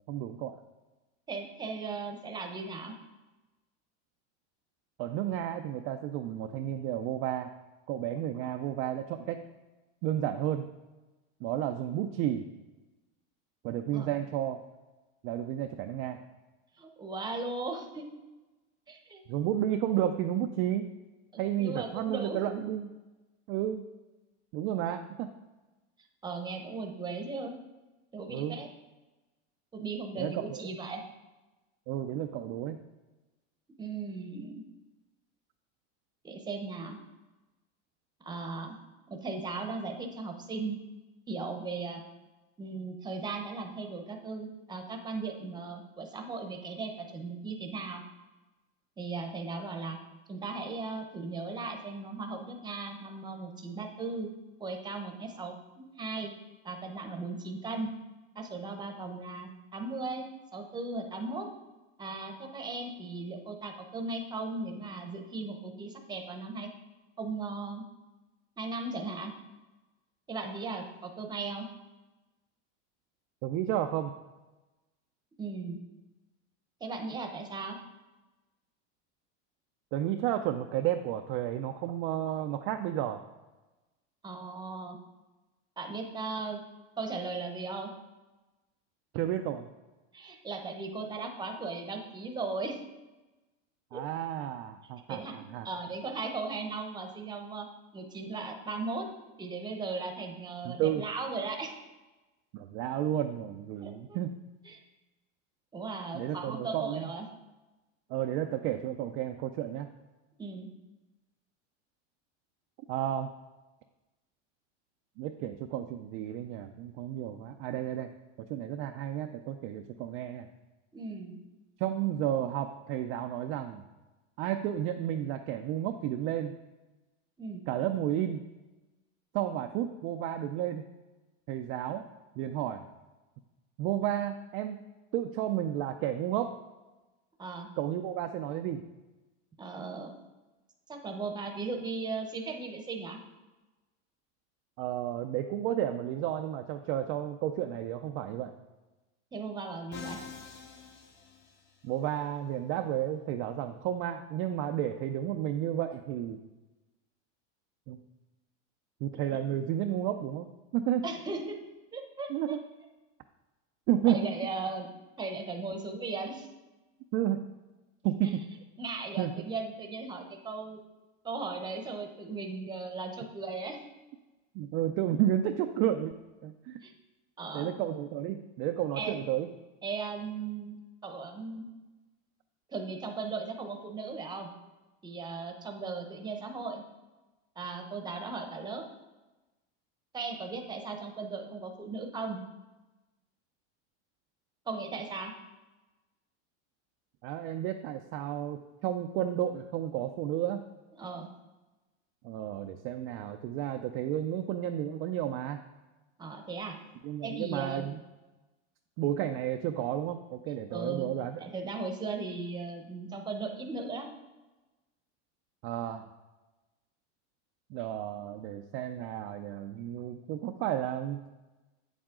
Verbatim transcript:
không đủ cậu ạ. Thế thế ờ, sẽ làm như nào? Ở nước Nga ấy, thì người ta sẽ dùng một thanh niên tên là Vova. Cậu bé người Nga Vova đã chọn cách đơn giản hơn, đó là dùng bút chì, và được vinh Ờ, danh cho và được vinh danh cho cả nước Nga. wow luôn. Dùng bút bi không được thì dùng bút chì, thay vì Nhưng phải mà phát cũng minh được cái đúng. loại bút bi. Ừ, đúng rồi mà. Ờ, nghe cũng buồn cười chứ. Thú vị Ừ, phết. Bút bi không được đấy là thì bút cậu đố. chì vậy. Ừ, đấy là cậu đố ấy. Ừm, để xem nào. À, một thầy giáo đang giải thích cho học sinh hiểu về à, ừm, thời gian đã làm thay đổi các cơ à, các quan điểm ờ, của xã hội về cái đẹp và chuẩn mực như thế nào. Thì à, thầy giáo bảo là chúng ta hãy à, thử nhớ lại xem Hoa hậu nước Nga năm uh, một chín ba tư, cô ấy cao một mét sáu hai và cân nặng là bốn mươi chín cân. Các số đo ba vòng là tám mươi, sáu mươi tư và tám mươi mốt. À, theo các em thì liệu cô ta có cơ may không nếu mà dự thi một cuộc thi sắc đẹp vào năm hai không hai năm chẳng hạn? Thế bạn nghĩ là có cơ may không? Tớ nghĩ chắc là không. Ừ. Thế bạn nghĩ là tại sao? Tớ nghĩ chắc là chuẩn mực cái đẹp của thời ấy nó không ờ, nó khác bây giờ. Ờ, bạn biết ờ, câu trả lời là gì không? Chưa biết cậu ạ. Là tại vì cô ta đã quá tuổi để đăng ký rồi. À, ha, ha, Đến ha, ha. ở đến có hai không hai năm và sinh năm ờ, một chín ba mốt thì đến bây giờ là thành Thứ ờ, đẹp tư, lão rồi đấy. độc lão luôn còn gì. Cũng là Đấy là quá tớ có đố cơ cậu hội nhá. rồi. Ờ, đấy là tớ kể cho cậu nghe một câu chuyện nhá. Ừ. Ờ, biết kể cho cậu chuyện gì đây nhỉ, cũng có nhiều quá. À, đây đây đây, có chuyện này rất là hay nhá, tớ tôi kể được cho cậu nghe này. Ừ. Trong giờ học, thầy giáo nói rằng ai tự nhận mình là kẻ ngu ngốc thì đứng lên. Ừ. Cả lớp ngồi im. Sau vài phút vô va đứng lên. Thầy giáo liền hỏi: vô va, em tự cho mình là kẻ ngu ngốc, Ờ, cậu nghĩ vô va sẽ nói cái gì? ờ, chắc là vô vàn ví dụ đi ờ, xin phép đi vệ sinh à? Ờ, đấy cũng có thể là một lý do, nhưng mà trong chờ cho câu chuyện này thì nó không phải như vậy. Thế vô vàn bảo gì vậy? Vô va liền đáp với thầy giáo rằng: không ạ, nhưng mà để thầy đứng một mình như vậy thì, thì thầy là người duy nhất ngu ngốc đúng không? Thầy lại ờ, thầy lại phải ngồi xuống liền. Ngại nhờ, tự nhiên tự nhiên hỏi cái câu câu hỏi đấy xong rồi tự mình ờ, làm cho cười ấy. Ừ, tự mình biến thành chọc cười. Đấy là Ờ. cậu đố tớ đi, đấy là cậu nói chuyện ê, với tớ đi. ê um, cậu um, thường thì trong quân đội sẽ không có phụ nữ phải không? Thì ờ, trong giờ tự nhiên xã hội, à, cô giáo đã hỏi cả lớp các em có biết tại sao trong quân đội không có phụ nữ không? Không nghĩ tại sao? Đó, em biết tại sao trong quân đội không có phụ nữ á? Ờ. Ờ, để xem nào, thực ra tôi thấy nữ quân nhân thì cũng có nhiều mà. Ờ, thế à? nhưng mà, Thế nhưng thì mà ờ, bối cảnh này chưa có đúng không? Ok, để tớ ờ, đoán đoán tại thực xem. ra hồi xưa thì ờ, trong quân đội ít nữ lắm. À, ờ, để xem nào nhỉ. Ừ, có phải là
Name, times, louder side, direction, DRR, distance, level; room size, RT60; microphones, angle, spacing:
voice 1, 0.1-0.6 5.0-7.5 7.9-9.4 10.0-10.7 11.4-12.5 13.6-14.6 15.2-16.2 19.3-20.9 21.4-22.9 23.5-23.8 24.5-25.3 28.3-28.6 30.2-30.7 31.9-32.8 73.4-74.1 79.9-83.2 89.1-89.7 93.9-95.7 100.6-101.0 102.5-104.3 106.1-107.1 108.1-109.9 112.9-113.3 115.2-118.1 118.4-120.5 121.8-123.8 124.4-126.5 127.7-128.4 129.3-130.8 131.5-132.0 132.4-132.8 133.8-134.8 135.1-136.5 137.8-138.8 144.8-148.5 151.8-156.4 157.9-158.0 159.0-160.5 160.7-161.1 162.3-162.6 163.9-164.2 167.1-167.4 168.0-168.4 169.2-169.3 174.5-176.1 176.4-176.8 177.5-179.5 197.2-200.6 202.2-205.6 207.0-208.0 209.0-211.4 215.6-216.0 217.7-221.2, right 11 dB, 40° right, 5 dB, 0.4 m, -32 dB
voice 2, 1.3-2.9 13.9-14.1 16.8-18.1 18.9-19.2 21.3-22.4 26.2-27.6 28.1-28.7 29.7-31.0 33.8-34.6 36.2-37.0 38.2-38.8 39.1-40.8 41.3-42.0 42.6-48.0 49.0-50.0 50.3-54.3 54.6-56.3 56.6-57.9 58.3-61.5 62.0-66.7 67.2-67.8 68.6-69.3 70.3-71.7 75.4-75.8 76.8-77.8 84.2-85.0 85.8-86.6 87.0-87.9 90.1-92.8 93.9-94.0 95.1-95.3 95.6-97.7 97.9-99.1 99.4-101.7 103.8-104.2 104.6-104.8 105.7-107.3 110.4-110.7 120.9-121.4 127.4-127.6 137.4-137.7 139.6-140.1 140.9-143.2 149.3-150.2 159.3-159.4 161.0-161.6 161.9-162.6 164.1-166.5 168.8-170.8 171.2-173.8 176.8-176.9 177.4-177.7 179.0-179.2 179.8-180.8 181.0-181.7 182.7-184.5 185.0-186.8 187.6-188.9 190.1-192.4 194.7-195.3 201.0-201.3 206.2-206.8 207.2-207.9 210.7-211.1 211.4-214.1, right 3 dB, 10° right, 4 dB, 0.8 m, -37 dB
Musical instrument, 149.9-152.0, left 6 dB, 30° left, 0.9 m, -46 dB
8.4 x 7.2 x 3.7 m, 1.1 s
supercardioid pair, 145°, 36 cm